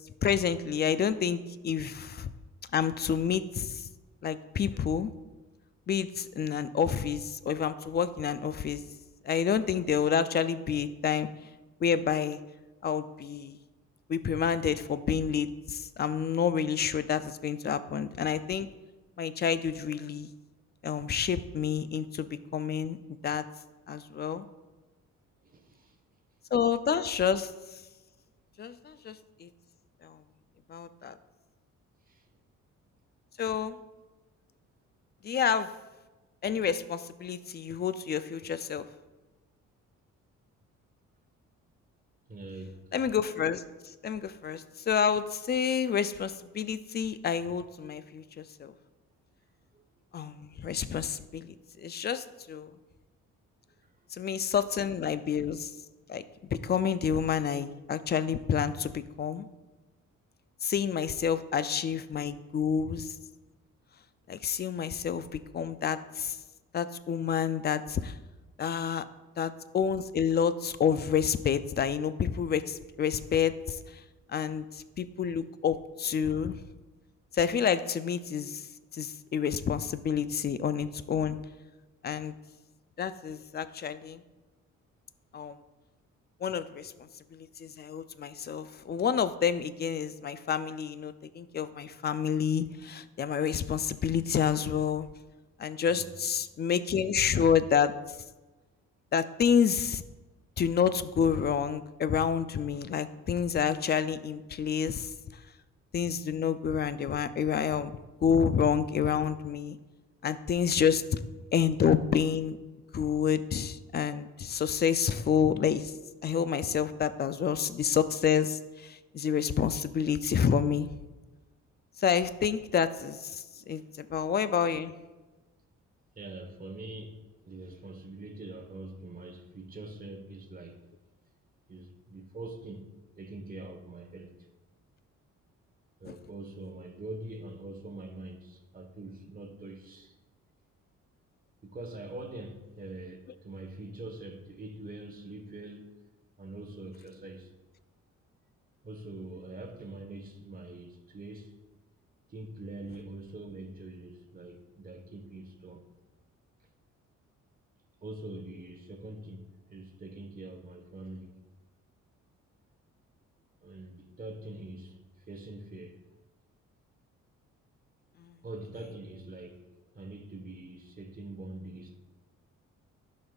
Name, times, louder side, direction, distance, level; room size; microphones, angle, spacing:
voice 1, 0.2-2.3 2.7-3.9 4.2-5.1 5.9-8.8 9.3-11.3 11.8-12.4 12.8-13.6 14.1-18.7 19.2-20.3 20.8-23.0 23.2-23.4 23.9-24.5 26.5-27.5 28.6-29.5 30.0-30.2 30.7-31.1 33.4-33.8 35.2-35.7 36.4-38.9 42.9-43.6 44.0-48.7 50.1-52.7 54.1-55.7 56.1-56.2 56.5-59.5 60.6-63.1 64.3-66.4 66.7-68.1 68.6-69.0 69.4-73.8 74.3-76.6 77.3-78.6 78.9-81.4 82.0-82.3 83.0-84.2 85.3-85.6 86.4-86.9 87.3-95.1 95.6-97.9 99.1-100.0 100.6-105.1 105.9-109.8 110.2-111.2 111.5-112.6 112.9-115.9 116.2-120.9 122.0-124.9 136.1-136.2, left 7 dB, 35° left, 0.4 m, -29 dB
voice 2, 25.4-26.0 32.1-32.3 42.3-42.9 49.7-49.8 53.8-53.9 95.9-96.3 123.6-123.9 126.2-130.8 131.7-132.9 133.2-134.5 136.0-140.1 141.6-145.9 146.4-147.5 148.8-151.6 152.3-155.8 158.0-161.3 163.6-166.0 168.4-172.0, right 2 dB, 30° right, 1.1 m, -44 dB
12.0 x 5.3 x 2.3 m
cardioid pair, 90°, 30 cm